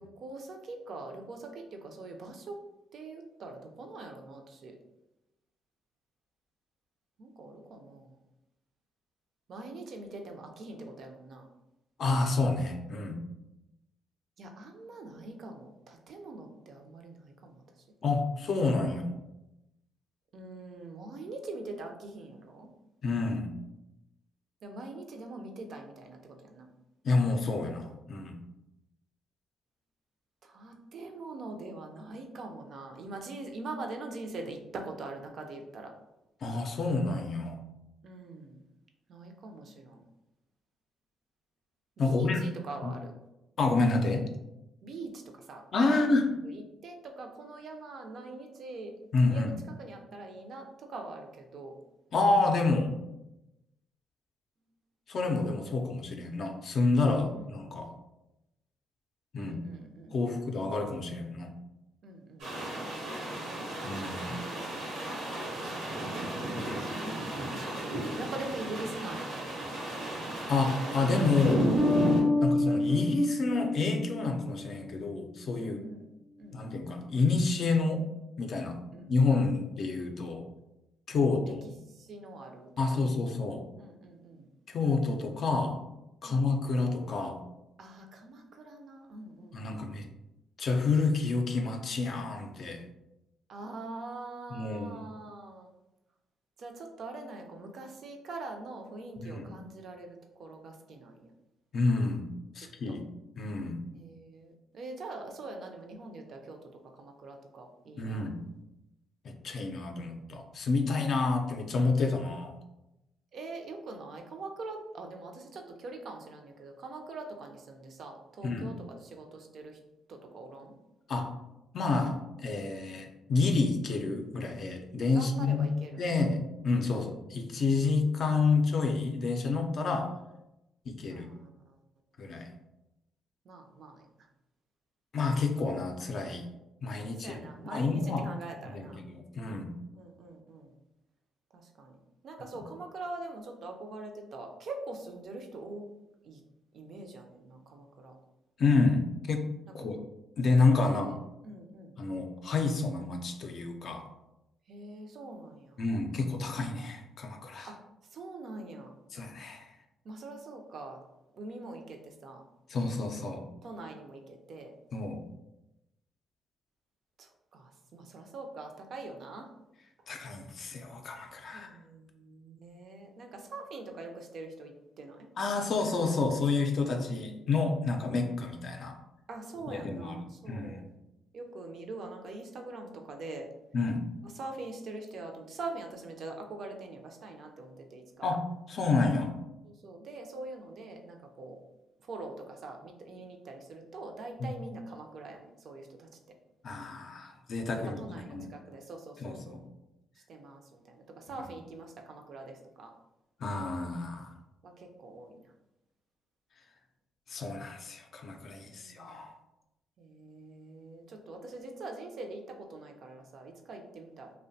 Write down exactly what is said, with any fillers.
旅行先か。旅行先っていうかそういう場所って言ったらどこなんやろな、私。なんかあるかな。毎日見てても飽きひんってことやもんな。ああ、そうね。うん。いや、あんまないかも。建物ってあんまりないかも、私。あ、そうなんや。うーん、毎日見てて飽きひんやろ。うん。でも毎日でも見てたいみたいなってことやんな。いや、もうそうやな。うん。建物ではないかもな。今人、今までの人生で行ったことある中で言ったら。ああ、そうなんや。うん。ないかもしらん。なんか俺、ビーチとかはある。あ、ごめんなて。ビーチとかさ、あダイビンあ、グ行ってとか、この山毎日うんう家のん。近くにあったらいいなとかはあるけど、ああ、でも、それもでもそうかもしれんな。住んだら、うん、なんか、ううんうんん、幸福度上がるかもしれんな。うんうんうんうん。うん。やっぱでもイギリスなんや。あ、あ、でも、なんかそのイギリスの影響なんかもしれへんけど、そういう、うんうんなんていうか、古の、みたいな、うん。日本で言うと、京歴都、史のあるとあ、そうこ。そうそう、うんうんうん。京都とか、うん。鎌倉とか、ああ、鎌倉な。うんうん。あ、なんかめっちゃ古き良き街やんって、もう、ああ。じゃあちょっとあれなんや、こう昔からの雰囲気をうん、感じられるところが好きなんや、うん、きっと。好き。うん、へえ。えーじゃあそうやな、でも日本で言ったら京都とか鎌倉とかいいな。うん。めっちゃいいなと思った。住みたいなってめっちゃ思ってたな。えー、よくない鎌倉、あ、でも私ちょっと距離感は知らんねんけど、鎌倉とかに住んでさ、東京うん。とかで仕事してる人とかおらん？あ、まあ、えー、ギリ行けるぐらいで、電車頑張ればいけるんや。で、うん、そうそう、いちじかんちょい電車乗ったら行けるああ、ぐらい。まあまあやな。まあ結構な、辛い、毎日。そうやな。まあ毎日って考今はえたらな。だけど、うん。うんうんうん。確かに。なんかそう、鎌倉はでもちょっと憧れてた。結構住んでる人多いイメージやねんな、鎌倉。うん、結なんか、構。で、なんかな、ね、うんうん。あの、ハイソな街というか、へえ、そうなんや。うん、結構高いね、鎌倉。あ、そうなんや。そうやね。まあそりゃそうか。海も行けてさ、そうそうそ都内にも行けて。う。そう、そっか。まあそりゃそうか。高いよな。高いんですよ、鎌倉。うーん。ねえ。なんかサーフィンとかよくしてる人行ってない？ああ、そうそうそう、そういう人たちの、なんかメッカみたいなあ、とこそうろでもある。やんな。うん。そう。よく見るわ。なんかインスタグラムとかで、うん。あサーフィンしてる人やと思って、サーフィン私めっちゃ憧れてんやんかしたいなって思ってて、いつかあ、ら。そうなんや。そうそう。で、そういうので、なんかこう、フォローとかさ、見た見に行ったりすると、大体みんな鎌倉やねん、そういう人たちって。ああ、贅沢とか都内のにね。近くで、そうそうそう、そうそう。してますみたいな。とか、サーフィン行きました、鎌倉ですとかああ、は結構多いな。そうなんですよ。鎌倉いいですよ。へえ、ちょっと私実は人生で行ったことないからさ、いつか行ってみたい。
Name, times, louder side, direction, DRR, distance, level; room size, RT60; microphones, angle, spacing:
voice 1, 0.0-2.6 2.9-4.8 7.2-8.2 9.5-11.5 14.4-17.8 20.3-22.7 24.6-26.7 30.4-35.9 38.0-38.6 39.1-40.0 42.0-43.1 44.8-46.1 46.4-49.0 49.3-51.8 57.3-57.8 59.4-60.4 62.0-62.8 63.1-63.6 64.9-65.2 66.4-69.5 72.3-72.6 75.6-76.1 76.4-76.6 78.9-79.1 81.2-83.2 83.8-84.5 86.2-86.5 87.8-89.8 93.5-95.7 96.6-101.3 102.9-103.0 103.9-106.6 106.9-108.3 113.3-119.8 120.1-120.7 125.1-126.1 126.9-127.1 131.1-131.8 133.4-134.1 137.1-139.0 139.9-140.7 141.5-142.0 142.2-145.9 146.2-146.4 146.7-148.1 149.8-149.9 150.9-151.1 151.4-152.0 154.7-155.8 157.7-157.8 158.1-158.9 160.0-161.0 161.3-162.4 163.6-164.7 167.2-169.5 171.5-175.3 179.3-180.8 181.3-183.5 184.2-188.3 189.6-191.6 192.0-196.1 198.0-199.6 200.2-202.9 204.6-205.5 208.6-209.2 210.0-214.3, right 2 dB, 60° right, 3 dB, 0.4 m, -44 dB
voice 2, 12.0-13.2 18.0-19.2 23.0-23.5 27.0-28.4 36.4-37.6 42.0-42.4 42.8-42.9 43.6-44.3 45.7-46.3 49.1-49.5 52.1-52.9 55.1-57.9 59.3-59.6 60.1-61.5 63.8-64.4 70.5-71.7 72.4-75.8 76.5-78.1 78.4-78.8 79.1-80.4 81.1-81.6 82.8-83.7 84.7-85.8 86.2-87.4 89.5-90.0 90.6-92.8 94.5-95.0 99.2-99.5 101.7-102.3 102.6-103.0 103.4-103.8 108.0-108.4 109.2-112.6 118.4-118.7 121.1-121.3 121.7-130.2 130.9-131.3 132.2-132.5 135.1-136.5 136.8-137.4 137.7-138.3 138.7-139.7 148.6-149.5 149.7-150.0 150.4-151.1 152.0-154.1 155.8-157.7 159.1-159.7 162.7-163.4 164.9-165.2 170.1-171.7 175.4-179.0 179.7-180.1 180.5-180.8 183.7-184.1 188.2-189.3 196.6-198.0 198.3-198.5 199.2-199.6 201.4-201.5 203.4-204.3 207.3-209.3, left 3 dB, 55° left, 4 dB, 0.4 m, -29 dB
sound 1, 62.4-72.2, right 1 dB, 90° right, 0.9 m, -33 dB
Bass guitar, 71.8-74.8, left 2 dB, 5° right, 0.5 m, -28 dB
2.6 x 2.1 x 2.6 m, 0.92 s
cardioid pair, 90°, 0 cm